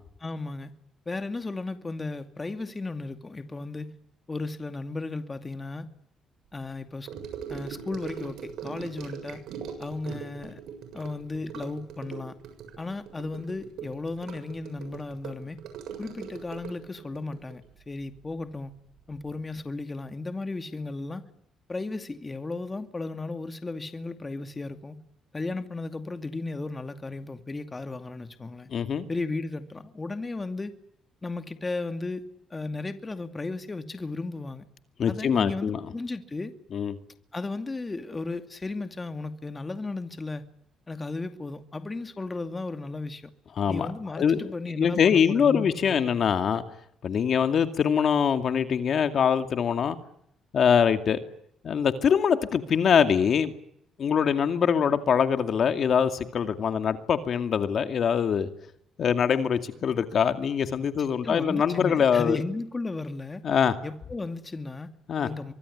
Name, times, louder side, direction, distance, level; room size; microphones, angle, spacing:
voice 1, 0.2-0.7 1.1-3.9 4.3-5.9 6.5-7.1 7.5-9.4 9.8-10.6 10.9-12.4 12.8-15.6 16.0-18.7 19.1-21.2 21.7-25.0 25.3-28.7 29.1-30.7 31.2-32.2 32.5-34.6 35.1-36.5 37.3-40.4 40.9-43.2 43.7-46.1 61.0-63.4 63.8-64.9 65.2-65.5, left 3 dB, 25° left, 2.4 m, -35 dB
Gurgling / Sink (filling or washing) / Trickle dribble, 7.1-18.7 19.0-19.3 19.6-19.7, right 7 dB, 80° right, 7.2 m, -41 dB
voice 2, 28.7-29.1 35.0-35.8 36.7-37.0 43.6-43.9 44.1-44.4 44.8-46.6 47.0-50.0 50.5-51.2 51.6-53.5 54.0-58.5 59.0-62.4 63.4-63.7 65.1-65.3, left 7 dB, 55° left, 2.3 m, -23 dB
25.0 x 22.0 x 9.9 m
cardioid pair, 90°, 0 cm